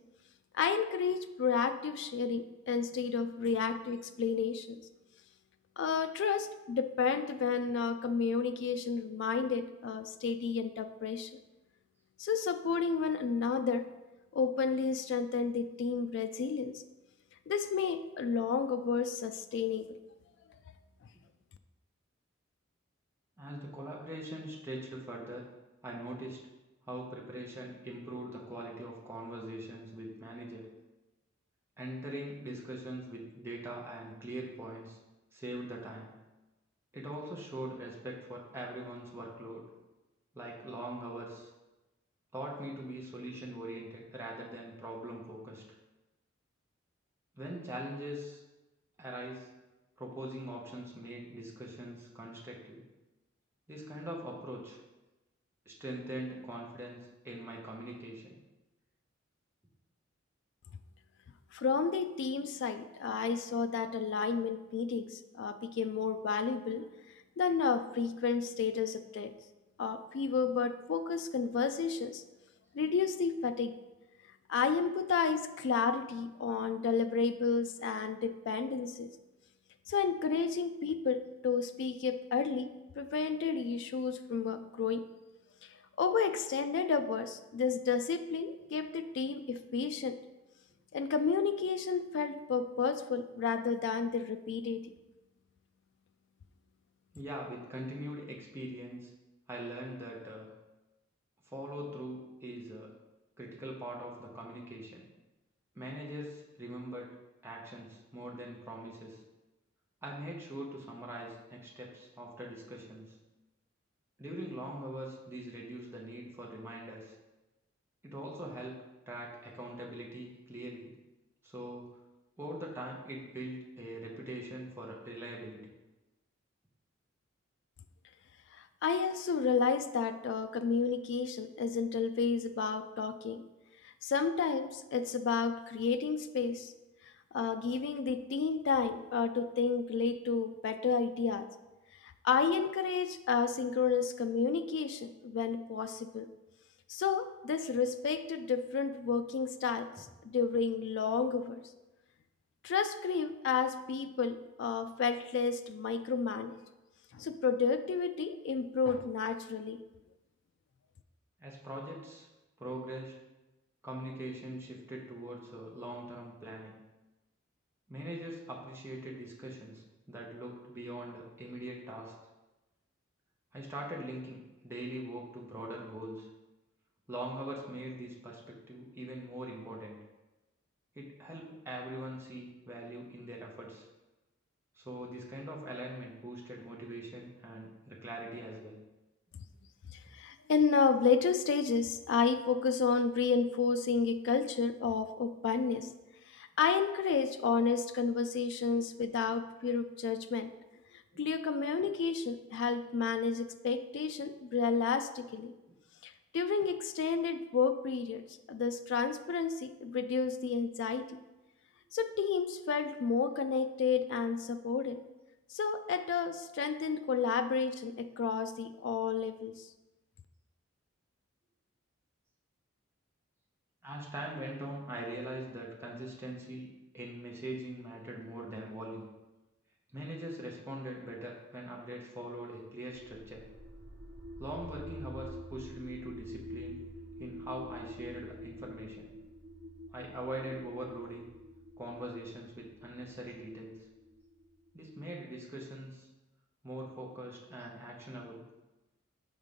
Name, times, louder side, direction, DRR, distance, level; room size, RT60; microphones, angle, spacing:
voice 1, 0.5-4.8 5.8-11.3 12.2-13.9 14.3-16.8 17.5-19.9 61.5-66.9 67.4-69.3 69.8-72.2 72.7-73.7 74.5-79.1 79.9-82.7 83.0-85.0 86.0-90.2 90.9-94.8 128.8-133.4 133.8-136.7 137.3-141.5 142.0-146.3 146.9-151.6 152.6-156.6 157.1-159.8 189.9-195.9 196.3-200.5 201.2-205.5 206.0-208.2 208.5-211.2 211.9-215.0 215.5-219.7, left 6 dB, 65° left, 10 dB, 0.3 m, -31 dB
voice 2, 23.4-25.4 25.8-26.4 26.8-30.7 31.8-35.0 35.3-36.1 36.9-39.6 40.3-41.5 42.3-45.6 47.3-48.4 49.0-49.5 50.0-52.8 53.7-54.8 55.7-58.4 97.1-99.1 99.5-100.5 101.5-102.9 103.4-105.1 105.7-107.1 107.4-109.2 110.0-113.2 114.2-117.2 118.0-118.8 119.1-120.9 121.4-121.9 122.4-125.7 150.0-150.1 161.4-162.3 162.6-163.1 163.8-166.8 167.9-172.1 173.5-176.3 177.1-180.0 180.9-183.9 184.7-188.8 198.7-198.8 201.1-201.3 223.8-226.7 226.9-229.0 229.9-233.4 234.4-236.8 237.2-239.1 239.9-241.3 241.8-243.9 244.7-246.1 246.6-248.4, right 1 dB, 10° right, -2 dB, 0.8 m, -43 dB
sound 1, 232.9-244.7, equal, 55° right, 1.0 m, -47 dB
5.3 x 3.6 x 5.1 m, 1.0 s
head